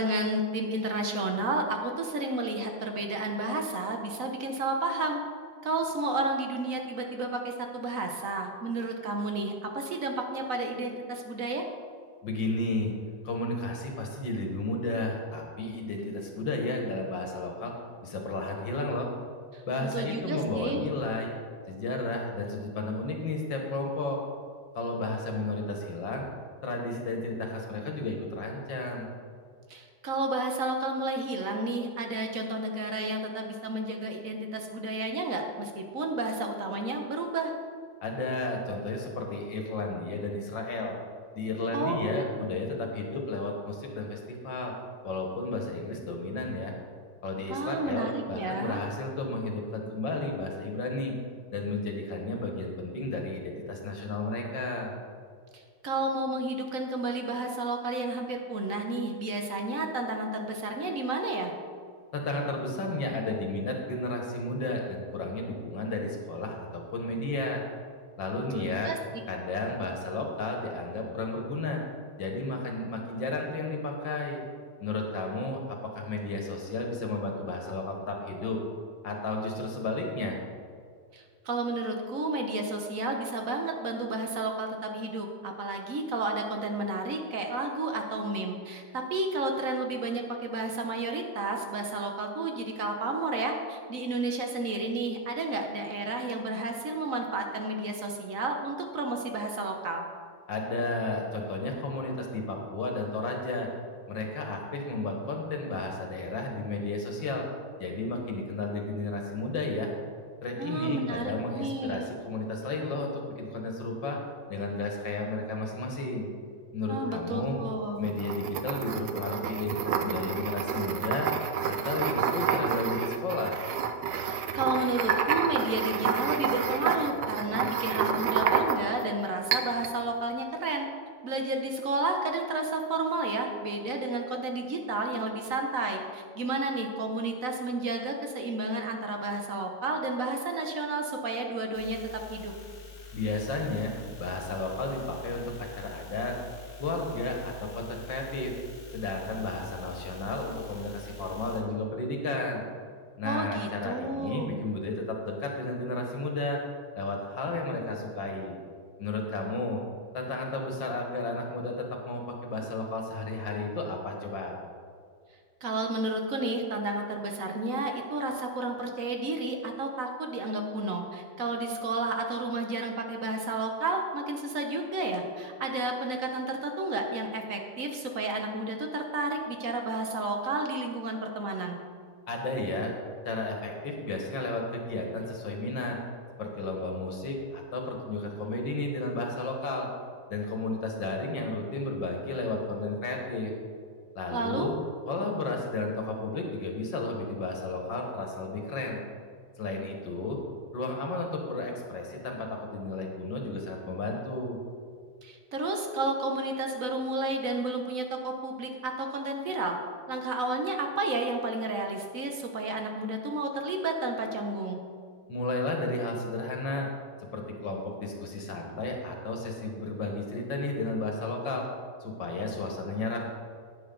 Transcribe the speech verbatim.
Dengan tim internasional, aku tuh sering melihat perbedaan bahasa bisa bikin salah paham. Kalau semua orang di dunia tiba-tiba pakai satu bahasa, menurut kamu nih, apa sih dampaknya pada identitas budaya? Begini, komunikasi pasti jadi lebih mudah, tapi identitas budaya dalam bahasa lokal bisa perlahan hilang loh. Bahasa Betul itu juga sih. membawa nilai, sejarah, dan sudut pandang unik nih setiap kelompok. Kalau bahasa minoritas hilang, tradisi dan cerita khas mereka juga ikut terancam. Kalau bahasa lokal mulai hilang nih, ada contoh negara yang tetap bisa menjaga identitas budayanya nggak? Meskipun bahasa utamanya berubah. Ada contohnya seperti Irlandia dan Israel. Di Irlandia, Oh, budaya tetap hidup lewat musik dan festival, walaupun bahasa Inggris dominan ya. Kalau di ah, Israel, menarik ya. bahkan berhasil tuh menghidupkan kembali bahasa Ibrani dan menjadikannya bagian penting dari identitas nasional mereka. Kalau mau menghidupkan kembali bahasa lokal yang hampir punah nih, biasanya tantangan terbesarnya di mana ya? Tantangan terbesarnya ada di minat generasi muda dan kurangnya dukungan dari sekolah ataupun media. Lalu Betul nih ya, juga sih. kadang bahasa lokal dianggap kurang berguna, jadi makin makin jarang tuh yang dipakai. Menurut kamu, apakah media sosial bisa membantu bahasa lokal tetap hidup, atau justru sebaliknya? Kalau menurutku, media sosial bisa banget bantu bahasa lokal tetap hidup, apalagi kalau ada konten menarik kayak lagu atau meme. Tapi kalau tren lebih banyak pakai bahasa mayoritas, bahasa lokal tuh jadi kalah pamor ya. Di Indonesia sendiri nih, ada nggak daerah yang berhasil memanfaatkan media sosial untuk promosi bahasa lokal? Ada, contohnya komunitas di Papua dan Toraja. Mereka aktif membuat konten bahasa daerah di media sosial, jadi makin dikenal di generasi muda ya. Tren Ah, ini menarik kadang nih. menginspirasi komunitas lain loh untuk bikin konten serupa dengan gas kayak mereka masing-masing. Ah, Menurut betul kamu, tuh. media digital lebih berpengaruh ke identitas budaya generasi muda atau justru tradisi di sekolah? Kalau menurutku, media digital lebih berpengaruh karena bikin anak muda bangga dan merasa bahasa lokalnya keren. Belajar di sekolah kadang terasa formal ya, beda dengan konten digital yang lebih santai. Gimana nih komunitas menjaga keseimbangan antara bahasa lokal dan bahasa nasional supaya dua-duanya tetap hidup? Biasanya, bahasa lokal dipakai untuk acara adat, keluarga, atau konten kreatif, sedangkan bahasa nasional untuk komunikasi formal dan juga pendidikan. Oh Nah, gitu. cara ini bikin budaya tetap dekat dengan generasi muda lewat hal yang mereka sukai. Menurut kamu, tantangan terbesar agar anak muda tetap mau pakai bahasa lokal sehari-hari itu apa coba? Kalau menurutku nih, tantangan terbesarnya itu rasa kurang percaya diri atau takut dianggap kuno. Kalau di sekolah atau rumah jarang pakai bahasa lokal, makin susah juga ya. Ada pendekatan tertentu nggak yang efektif supaya anak muda tuh tertarik bicara bahasa lokal di lingkungan pertemanan? Ada ya, cara efektif biasanya lewat kegiatan sesuai minat, seperti lomba musik atau pertunjukan komedi nih dengan bahasa lokal, dan komunitas daring yang rutin berbagi lewat konten kreatif. Lalu, Lalu, kolaborasi dengan tokoh publik juga bisa loh bikin bahasa lokal terasa lebih keren. Selain itu, ruang aman untuk berekspresi tanpa takut dinilai kuno juga sangat membantu. terus kalau komunitas baru mulai dan belum punya tokoh publik atau konten viral, langkah awalnya apa ya yang paling realistis supaya anak muda tuh mau terlibat tanpa canggung? Mulailah dari hal sederhana, seperti kelompok diskusi santai atau sesi berbagi cerita nih dengan bahasa lokal, supaya suasananya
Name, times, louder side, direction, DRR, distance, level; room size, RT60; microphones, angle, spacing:
voice 1, 0.0-5.2 5.6-11.6 19.5-20.8 29.7-37.5 41.7-42.3 47.5-48.8 55.5-61.5 68.4-69.0 81.1-100.0 110.6-112.0 116.9-118.0 124.2-130.9 131.2-142.5 153.2-154.6 165.6-181.8 194.3-194.7 205.2-209.8 210.1-214.8, right 2 dB, 55° right, 3 dB, 1.3 m, -31 dB
voice 2, 12.2-12.9 13.2-17.7 18.0-19.1 19.7-21.3 21.7-24.2 24.8-26.3 26.6-29.1 38.0-40.9 41.4-44.7 45.0-46.7 47.2-51.2 51.5-54.9 62.1-67.6 68.2-68.9 69.3-71.8 72.2-74.4 74.8-78.6 79.0-80.4 100.5-103.7 104.1-107.4 107.8-109.9 110.4-114.2 114.5-116.3 116.7-117.6 118.0-121.3 121.6-123.6 143.1-143.9 144.2-146.3 146.8-148.5 148.9-152.6 153.2-156.6 156.9-158.6 159.0-159.8 160.1-164.6 182.3-182.9 183.3-186.0 186.4-189.9 190.3-193.5 194.2-194.7 195.1-199.0 199.6-200.4 200.7-204.6 215.3-216.9 217.3-221.6 222.0-223.2, left 2 dB, 80° left, 2 dB, 2.1 m, -33 dB
sound 1, 118.0-129.0 129.5-129.9, right 7 dB, 90° right, 1.4 m, -29 dB
sound 2, 141.7-151.6, left 5 dB, 50° left, 1.5 m, -47 dB
11.0 x 9.2 x 3.9 m, 2.1 s
omnidirectional pair, 2.0 m